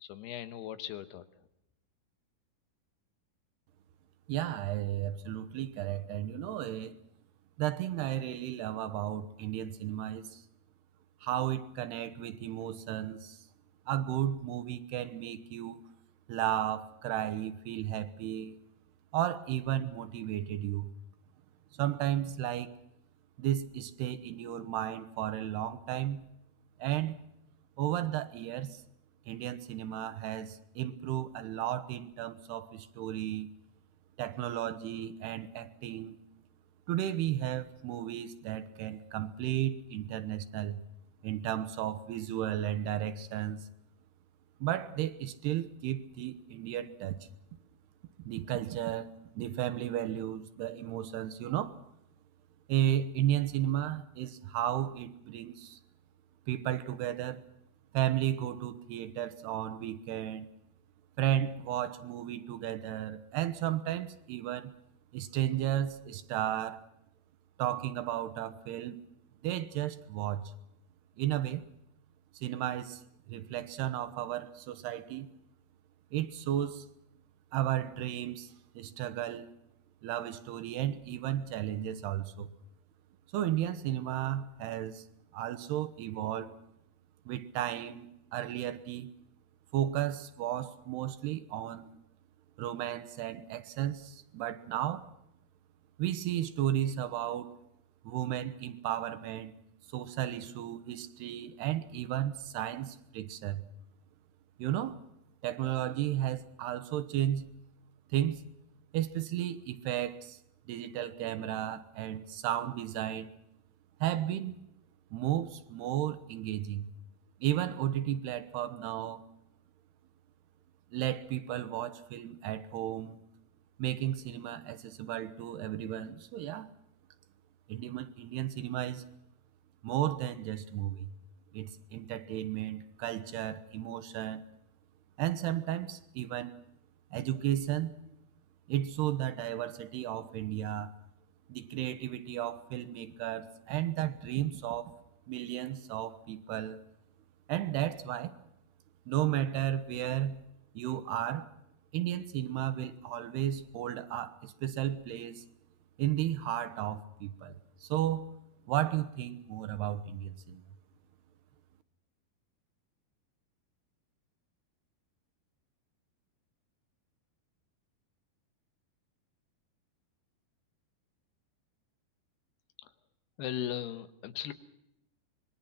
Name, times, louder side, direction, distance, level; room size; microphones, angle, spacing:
voice 1, 0.0-1.5 172.8-172.9 173.4-174.5, left 11 dB, 85° left, 3.2 m, -38 dB
voice 2, 4.3-7.0 7.6-10.4 11.2-13.4 13.9-15.8 16.3-18.6 19.1-20.9 21.7-22.7 23.4-26.3 26.8-27.1 27.8-28.8 29.3-33.5 34.2-36.2 36.9-40.8 41.2-43.7 44.6-47.3 48.2-49.1 49.3-51.8 52.7-55.8 56.5-57.4 57.9-60.5 61.2-64.7 65.1-66.9 67.6-69.0 69.4-70.5 71.2-71.6 72.3-73.0 73.3-75.3 76.1-76.9 77.5-79.5 80.0-82.5 83.3-85.0 85.3-86.5 87.3-89.1 89.7-91.9 92.6-95.1 96.0-97.5 98.0-99.5 99.9-103.6 104.6-105.0 105.4-107.5 108.1-108.4 108.9-110.4 110.7-113.3 114.0-114.7 115.1-116.9 117.4-119.2 120.9-123.2 123.8-126.7 127.7-129.0 129.8-131.1 131.5-134.4 135.2-136.5 137.1-137.9 138.7-140.9 141.5-144.9 145.3-146.8 147.5-148.3 149.1-150.4 150.7-151.5 151.9-155.4 156.0-158.3 158.7-160.6, right 12 dB, 90° right, 3.2 m, -34 dB
25.5 x 22.0 x 5.9 m
omnidirectional pair, 4.6 m